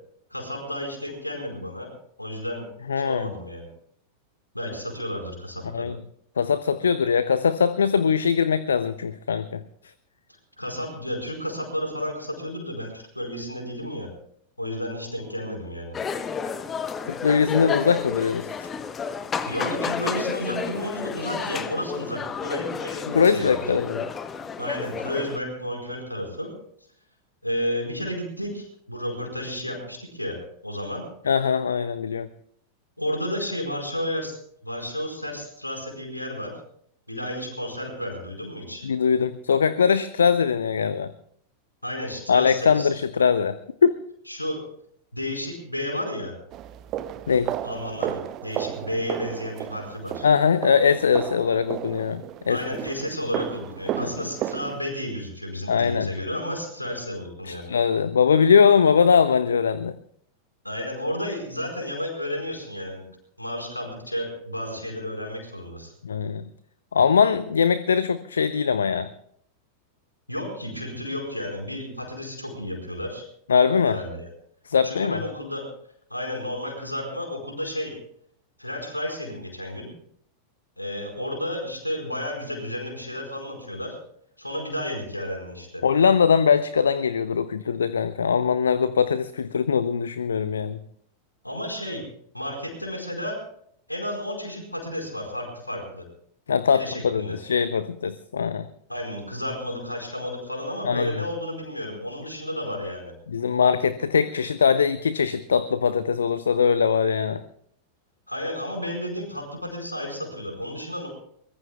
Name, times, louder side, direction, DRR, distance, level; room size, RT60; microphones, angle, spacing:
voice 1, 0.3-1.9 2.2-2.7 2.9-3.7 4.5-5.9 10.6-14.1 14.6-15.9 19.4-23.8 24.6-26.5 27.4-30.4 30.6-31.0 33.0-34.4 34.6-36.5 37.1-38.9 41.8-42.9 44.3-44.6 45.1-46.3 47.6-50.3 52.5-57.6 60.6-63.0 63.4-65.9 70.3-73.3 73.9-74.3 74.8-75.7 76.1-78.0 78.6-79.9 80.8-84.0 84.4-85.8 91.4-92.0 92.3-93.4 93.9-96.1 96.7-97.4 98.9-103.1 108.3-111.1, left 1 dB, 85° left, 2 dB, 4.8 m, -32 dB
voice 2, 2.9-3.3 5.7-6.0 6.4-9.6 17.1-18.7 23.1-24.0 31.3-32.3 38.8-41.1 42.3-44.0 47.3-47.5 50.2-52.6 54.0-54.1 55.7-56.1 57.5-59.9 66.0-66.4 66.9-69.1 73.5-74.0 74.7-75.2 85.8-90.8 96.5-98.7 100.9-101.1 103.3-107.4, left 6 dB, 70° left, 15 dB, 0.6 m, -21 dB
sound 1, 15.9-25.4, left 6 dB, 20° left, 1.0 m, -31 dB
sound 2, 46.5-54.8, right 12 dB, 35° right, 0.7 m, -33 dB
23.0 x 21.0 x 2.3 m, 0.66 s
figure-of-eight pair, 90°, 0 cm